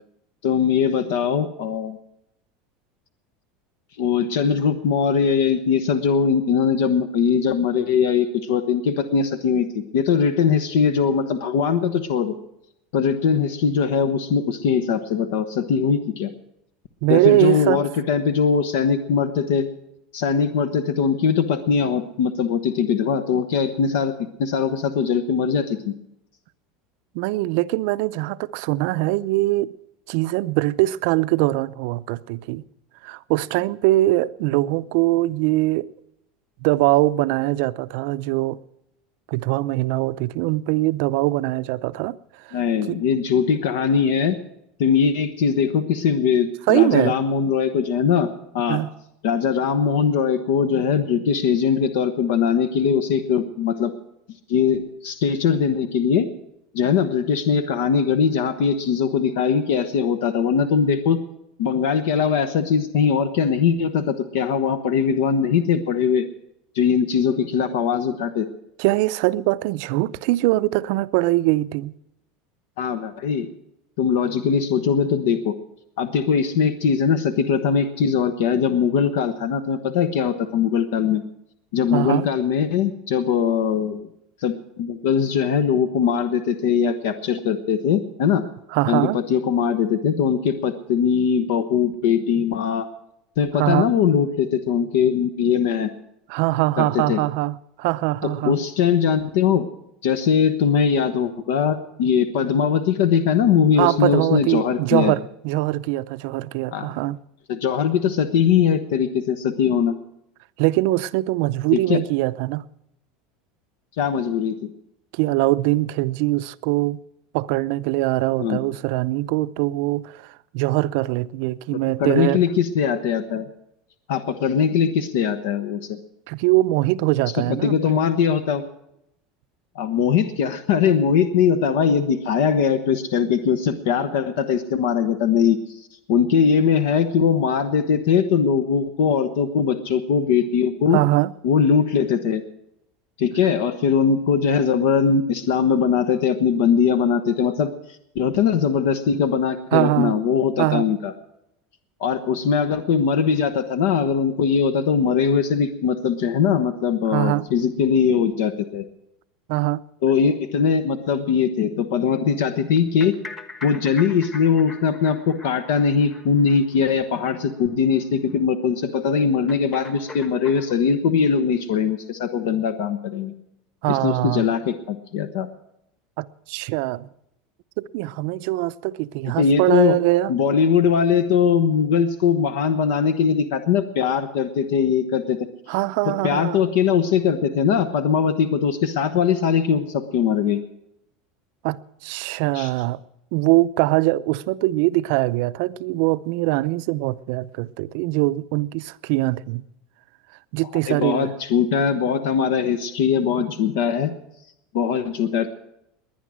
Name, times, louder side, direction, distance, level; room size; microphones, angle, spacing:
voice 1, 0.4-2.0 4.0-12.3 12.9-16.3 17.1-19.7 20.1-25.9 42.5-44.4 44.8-48.3 48.5-48.8 49.2-53.9 54.5-56.3 56.7-61.2 61.6-66.3 66.7-68.5 72.8-73.5 74.0-75.6 76.0-81.2 81.7-84.1 84.4-88.4 88.9-92.9 93.4-95.9 96.8-97.2 98.2-99.6 100.0-105.1 106.7-106.9 107.5-109.9 111.9-112.0 114.0-114.7 118.4-118.6 122.0-123.4 124.1-126.0 127.5-128.6 129.7-141.0 141.4-142.4 143.2-147.7 148.1-151.1 152.0-158.8 160.0-163.1 163.6-173.3 173.9-175.5 179.4-179.9 180.3-185.4 186.0-190.6 192.5-192.7 200.9-204.1 204.7-205.5, left 7 dB, 70° left, 1.1 m, -21 dB
voice 2, 17.0-17.8 27.1-29.7 30.1-32.6 33.0-35.9 36.6-38.6 39.3-42.2 42.4-42.6 42.9-43.0 46.7-47.2 48.7-48.9 68.8-71.9 81.9-82.3 88.7-89.2 93.6-93.9 96.3-98.6 103.8-107.2 110.6-112.6 115.1-117.0 117.3-122.4 126.3-127.8 140.9-141.3 149.7-150.1 150.6-150.9 157.1-157.5 159.5-159.8 173.8-174.4 176.2-177.1 177.8-180.3 185.7-186.6 191.6-193.0 193.3-199.6 200.5-201.3, right 18 dB, 55° right, 0.5 m, -22 dB
sound 1, 162.8-167.3 167.6-167.7 168.0-168.1 168.3-168.4 169.5-170.8, left 3 dB, 15° left, 1.2 m, -41 dB
20.5 x 10.0 x 6.3 m
supercardioid pair, 170°, 0 cm